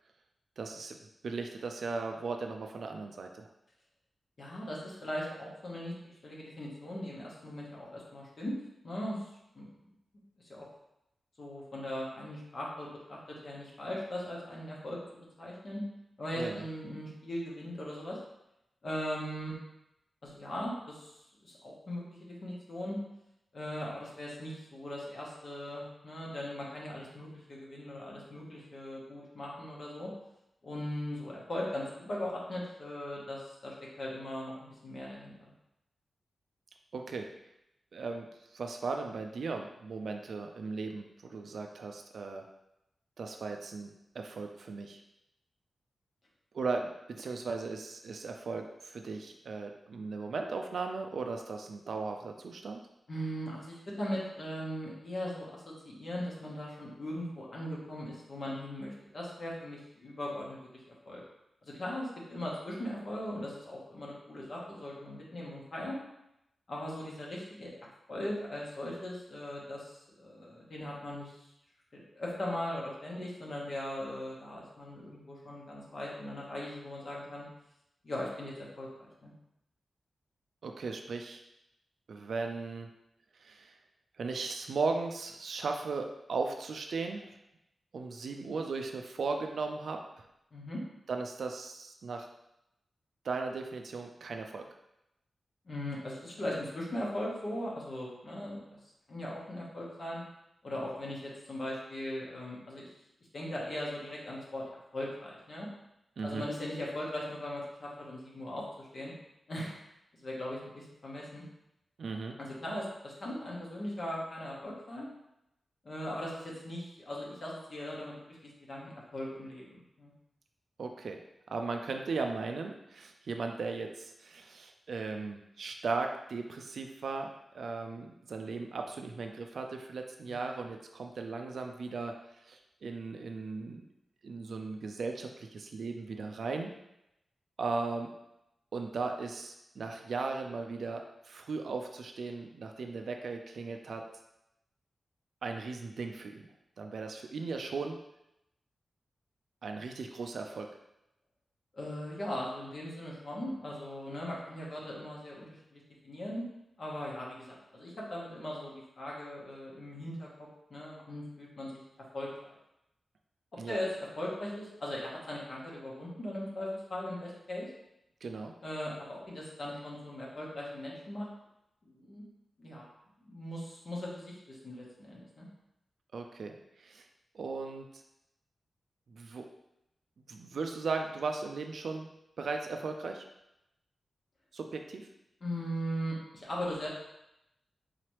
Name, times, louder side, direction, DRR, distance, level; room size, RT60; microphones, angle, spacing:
voice 1, 0.6-1.0 1.2-3.5 16.3-16.6 36.9-37.3 37.9-38.3 38.5-42.4 43.2-45.0 46.5-46.9 47.2-52.8 80.6-81.4 82.1-82.9 83.4-83.8 84.2-87.3 87.9-90.3 91.1-92.3 93.2-94.6 106.2-106.4 112.0-112.4 120.8-121.2 121.5-127.3 127.5-133.9 134.2-136.7 137.6-138.1 138.7-144.0 145.4-146.4 146.8-148.0 149.6-150.7 163.6-163.8 168.2-168.5 176.1-177.0 177.3-177.9 179.1-179.4 180.3-182.1 182.4-183.3 184.5-185.1, right 4 dB, 80° right, 4 dB, 0.3 m, -37 dB
voice 2, 4.4-5.9 6.2-8.5 8.8-9.2 9.5-9.7 10.5-10.7 11.4-15.0 15.4-15.8 16.2-18.2 18.8-19.6 20.2-21.1 21.4-23.0 23.5-30.1 30.6-35.3 53.1-60.7 61.1-61.2 61.6-66.0 66.7-67.7 68.1-71.4 71.9-77.4 78.0-79.3 90.5-90.8 95.6-98.6 99.1-100.2 100.6-102.9 103.3-104.6 104.9-105.7 106.2-109.1 109.5-109.8 110.1-111.4 112.4-115.1 115.8-118.4 118.7-120.1 130.3-130.5 151.7-156.4 156.8-161.7 162.1-162.3 163.7-167.7 168.6-171.3 171.8-172.3 172.6-172.9 173.2-175.5 185.4-186.9, left 1 dB, 60° left, -4 dB, 1.2 m, -39 dB
4.0 x 2.9 x 3.1 m, 0.85 s
cardioid pair, 70°, 0 cm